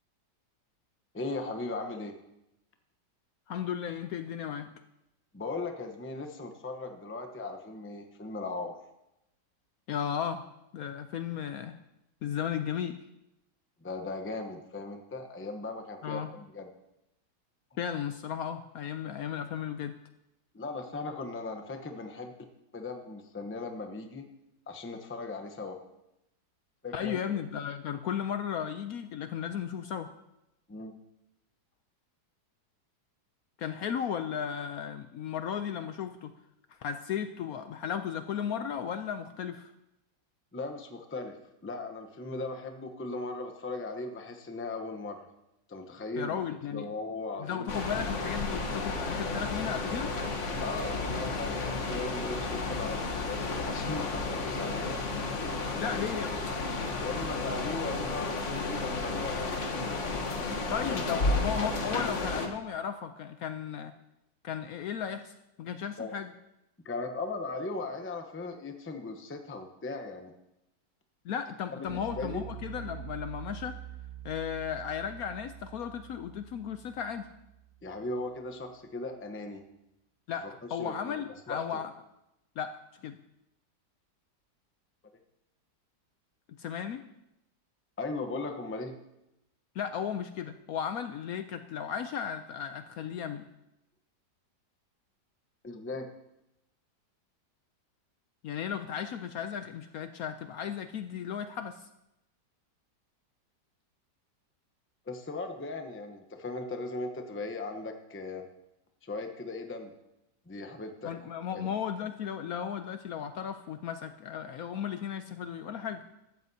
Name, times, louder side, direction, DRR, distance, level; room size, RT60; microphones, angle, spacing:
voice 1, 1.1-2.1 5.3-8.8 13.8-16.7 20.5-22.3 22.7-24.3 24.7-25.8 26.8-27.2 30.7-30.9 40.5-41.4 41.6-45.3 45.7-46.4 46.7-47.7 50.6-55.0 55.8-56.3 57.0-59.5 60.7-61.7 66.0-66.1 66.8-70.3 71.7-72.4 77.8-79.6 80.4-81.6 88.0-88.9 95.6-96.1 105.1-108.5 109.0-109.9 110.5-111.1 111.5-111.7, left 3 dB, 10° left, 5 dB, 0.6 m, -38 dB
voice 2, 3.5-4.7 9.9-10.4 10.7-11.8 12.2-13.0 16.0-16.3 17.8-20.0 26.9-30.1 33.6-36.3 36.7-39.7 46.2-46.9 47.4-50.1 55.8-56.4 60.7-63.9 64.4-66.3 71.2-73.8 74.2-77.3 80.3-81.9 82.6-83.2 86.6-87.0 89.7-93.5 98.4-101.8 111.0-116.0, left 8 dB, 70° left, 9 dB, 0.9 m, -35 dB
sound 1, 47.7-62.5, left 3 dB, 45° left, 1.5 m, -32 dB
Bass guitar, 71.8-78.3, right 9 dB, 65° right, 3.5 m, -45 dB
15.5 x 13.5 x 2.8 m, 0.89 s
omnidirectional pair, 1.9 m